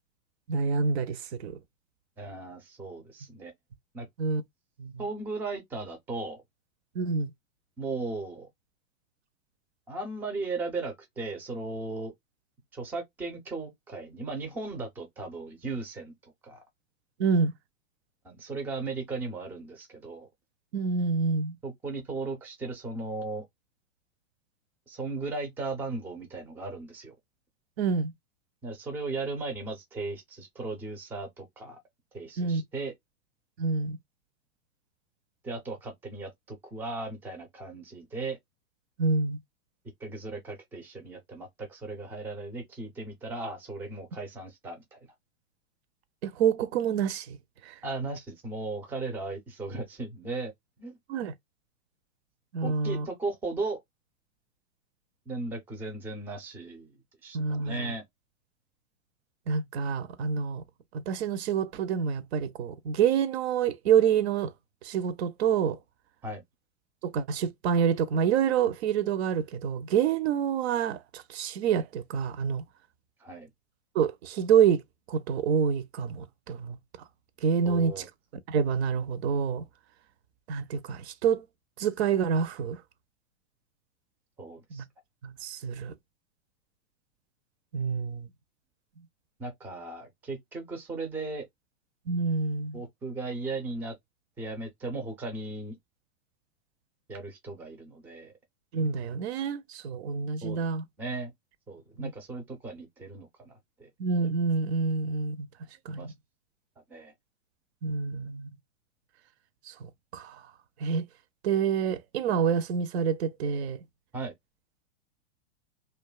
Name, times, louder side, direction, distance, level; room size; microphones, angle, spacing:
voice 1, 0.5-1.6 4.2-4.4 4.8-4.9 6.9-7.3 17.2-17.5 20.7-21.6 27.8-28.1 32.4-32.6 33.6-34.0 39.0-39.4 46.2-47.4 47.6-47.8 51.1-51.3 52.5-53.1 57.3-57.9 59.5-60.6 60.9-64.5 64.8-65.8 67.0-72.6 73.9-74.8 75.1-76.8 77.4-78.0 78.5-79.6 80.5-81.4 81.8-82.8 84.7-84.8 85.2-85.9 87.7-88.3 92.1-92.8 98.7-100.8 102.0-102.1 104.0-105.5 105.9-106.1 107.8-108.5 109.7-110.4 110.8-111.0 111.4-113.8, right 6 dB, 55° right, 0.6 m, -27 dB
voice 2, 2.2-3.5 3.9-4.1 5.0-6.4 7.8-8.5 9.9-12.1 12.7-16.1 16.4-16.6 18.2-20.3 21.6-23.4 24.9-27.1 28.6-31.8 32.1-32.9 35.4-38.4 40.0-45.0 47.8-50.5 50.8-50.9 52.6-53.8 55.3-56.9 57.2-58.0 66.2-66.4 73.2-73.5 77.6-78.1 84.4-84.8 89.4-91.5 92.7-94.0 94.4-95.8 97.1-98.3 100.4-100.6 101.0-101.3 101.7-103.9 106.0-106.1 106.9-107.1 114.1-114.3, right 3 dB, 5° right, 0.4 m, -36 dB
2.5 x 2.3 x 2.2 m
hypercardioid pair, 120°, 39 cm